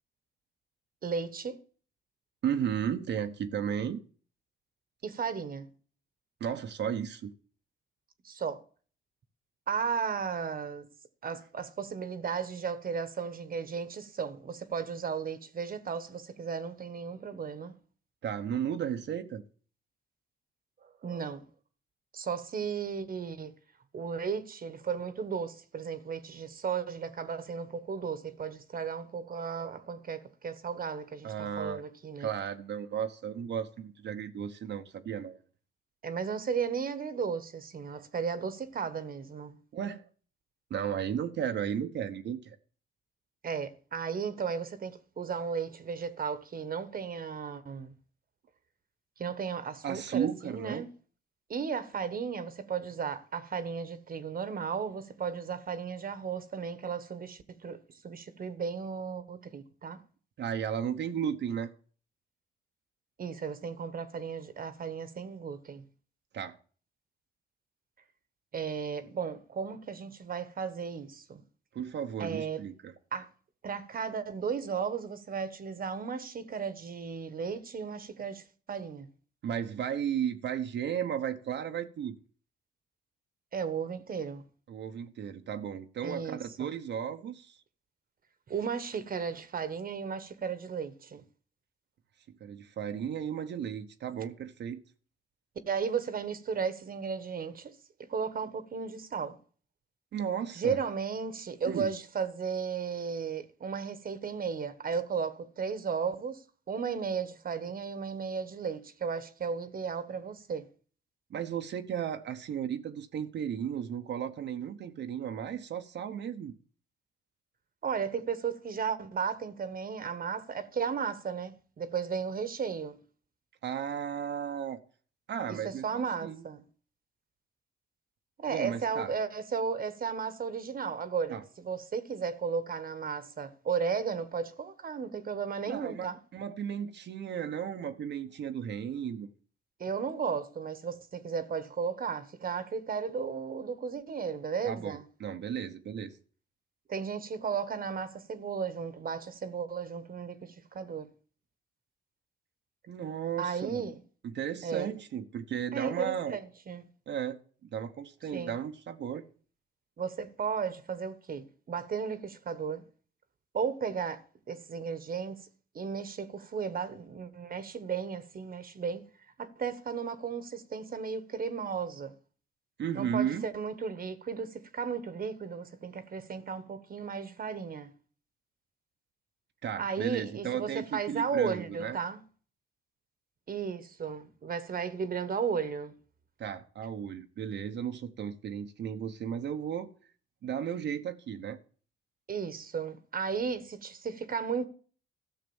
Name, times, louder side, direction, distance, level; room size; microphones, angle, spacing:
voice 1, 1.0-1.6 5.0-5.7 8.2-8.6 9.7-10.9 11.2-17.7 20.8-21.4 22.1-23.5 23.9-32.3 36.0-39.6 43.4-47.9 49.2-50.9 51.5-57.8 58.0-60.0 63.2-65.8 68.5-71.4 72.2-72.6 73.1-73.3 73.6-79.1 83.5-84.4 86.0-86.7 88.5-91.2 95.7-99.4 100.6-110.7 117.8-123.0 125.5-126.6 128.4-136.2 139.8-145.0 146.9-151.1 153.4-154.0 154.6-154.9 155.7-156.9 158.3-158.5 160.0-162.8 163.5-165.4 165.7-169.0 169.4-172.1 172.9-177.9 179.8-182.2 183.5-186.0 192.3-194.7, right 6 dB, 45° right, 1.3 m, -35 dB
voice 2, 2.4-4.0 6.4-7.3 18.2-19.4 31.2-31.8 32.2-35.4 39.7-40.1 40.7-42.6 49.8-50.8 60.4-61.7 66.3-66.6 71.7-72.9 79.4-82.2 84.7-87.6 92.4-94.8 100.1-100.8 101.6-101.9 111.3-116.5 123.6-124.8 125.3-126.5 128.5-129.1 131.3-131.4 135.7-139.3 144.6-146.2 152.9-153.8 154.2-156.4 157.1-159.2 172.8-173.5 179.6-182.0 186.4-189.9 190.4-191.6, right 8 dB, 65° right, 1.0 m, -34 dB
13.0 x 6.7 x 7.1 m
cardioid pair, 90°, 20 cm